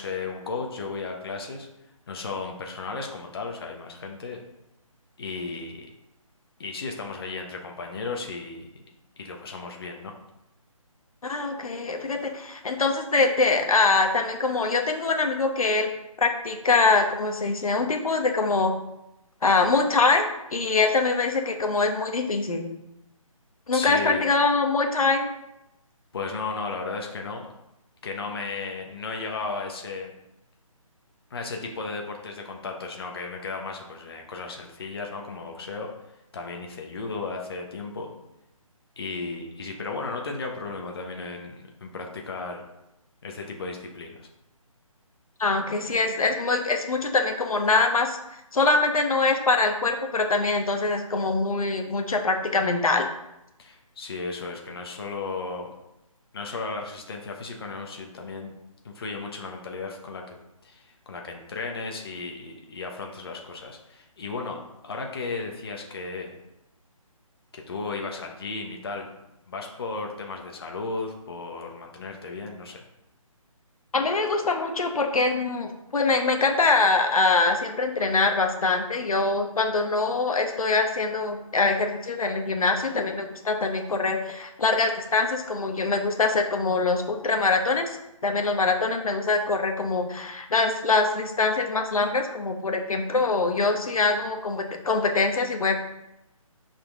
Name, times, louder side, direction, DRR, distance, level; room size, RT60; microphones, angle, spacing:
voice 1, 0.0-1.7 2.1-4.4 5.2-5.9 6.6-8.7 9.2-10.1 23.7-24.2 26.1-27.5 28.0-30.1 31.3-35.9 36.3-38.1 39.0-42.6 43.2-44.3 53.6-55.7 56.3-58.5 58.8-60.4 60.6-66.4 67.5-69.1 69.5-72.8, left 4 dB, 45° left, 1 dB, 1.0 m, -35 dB
voice 2, 11.2-15.9 16.2-18.7 19.4-22.7 23.7-25.3 45.4-48.2 48.5-53.1 73.9-88.0 88.2-95.8, left 3 dB, 75° left, 4 dB, 1.1 m, -24 dB
5.7 x 4.4 x 5.2 m, 0.90 s
hypercardioid pair, 170°, 18 cm